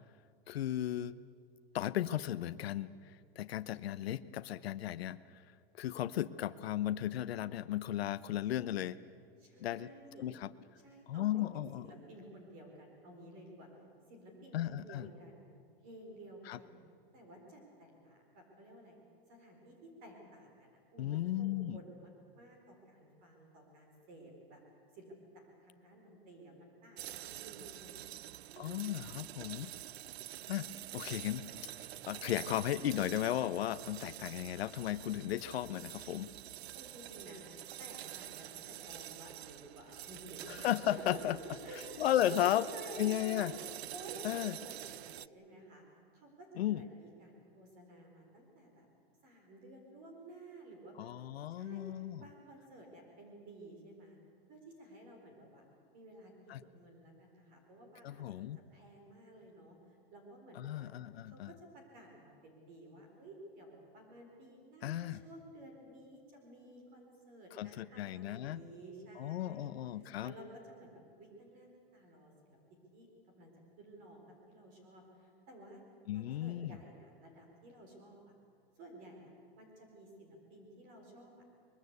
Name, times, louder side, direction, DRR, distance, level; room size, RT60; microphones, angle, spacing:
voice 1, 0.5-1.1 1.7-5.2 5.8-9.0 9.6-9.9 10.2-10.5 11.1-11.9 14.5-15.1 16.4-16.6 21.0-21.8 28.6-29.7 30.5-30.7 30.9-36.3 40.5-41.4 42.0-42.6 43.0-43.5 44.2-44.6 46.6-46.8 51.0-52.2 56.5-56.6 58.0-58.6 60.5-61.5 64.8-65.2 67.6-68.6 69.2-70.3 76.1-76.8, left 12 dB, 75° left, 12 dB, 0.9 m, -35 dB
voice 2, 9.4-10.3 10.8-13.7 14.1-15.5 15.8-16.8 17.1-19.0 19.3-24.6 24.9-28.7 36.7-37.4 37.8-41.3 41.6-42.0 42.3-43.6 43.9-45.8 46.1-48.9 49.2-54.2 54.5-55.7 55.9-60.9 61.3-73.5 73.8-75.8 76.1-78.3 78.8-81.3, right 1 dB, 30° right, 1 dB, 4.3 m, -53 dB
sound 1, 27.0-45.3, right 14 dB, 90° right, 0.6 m, -47 dB
23.5 x 22.0 x 8.2 m, 2.2 s
supercardioid pair, 170°, 31 cm